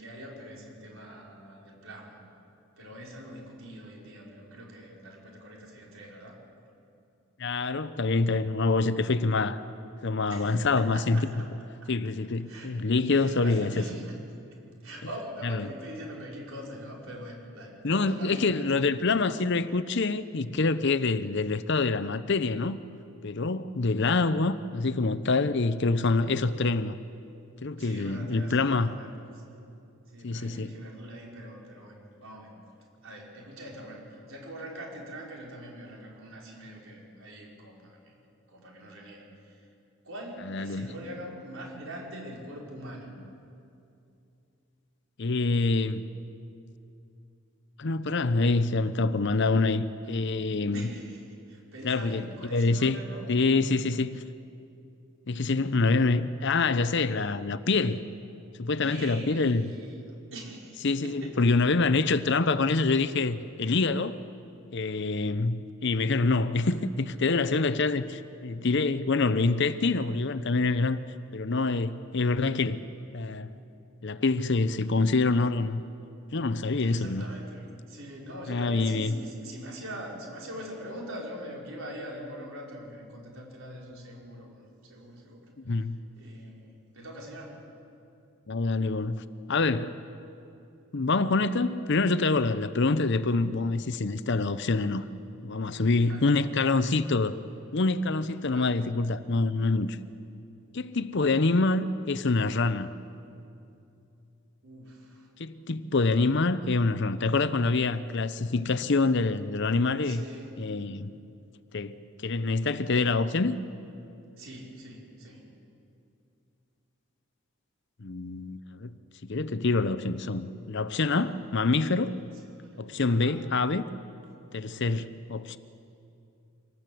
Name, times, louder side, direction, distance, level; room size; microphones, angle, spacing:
voice 1, 0.0-2.2 2.8-6.4 10.3-11.5 11.8-11.9 12.5-12.8 13.1-14.2 14.8-18.9 27.8-29.4 30.1-32.5 33.0-38.1 38.5-39.7 40.0-43.1 50.7-53.3 58.8-60.0 60.3-61.6 66.7-66.9 76.8-85.5 85.8-85.9 86.2-87.6 96.0-96.3 98.5-98.7 99.6-99.7 101.2-101.3 104.6-105.3 110.0-110.7 114.4-115.5 122.5-123.4, equal, 65° right, 5.0 m, -43 dB
voice 2, 7.4-9.6 10.0-11.3 11.9-13.7 15.4-15.7 17.8-22.8 23.2-27.0 27.6-28.9 30.2-30.7 40.5-40.9 45.2-46.0 47.8-50.8 51.8-52.2 52.5-53.0 53.3-54.2 55.3-58.0 58.6-59.7 60.8-64.2 64.7-71.0 71.3-72.9 73.1-73.5 74.0-75.8 76.3-77.2 78.5-79.2 85.7-86.0 88.5-90.0 90.9-95.0 95.4-97.3 97.7-100.0 100.7-102.9 105.4-110.2 110.6-111.1 111.7-111.9 112.2-113.6 118.0-118.9 119.3-122.2 122.8-123.8 124.5-125.6, left 3 dB, 50° left, 0.7 m, -26 dB
25.0 x 19.0 x 7.7 m
head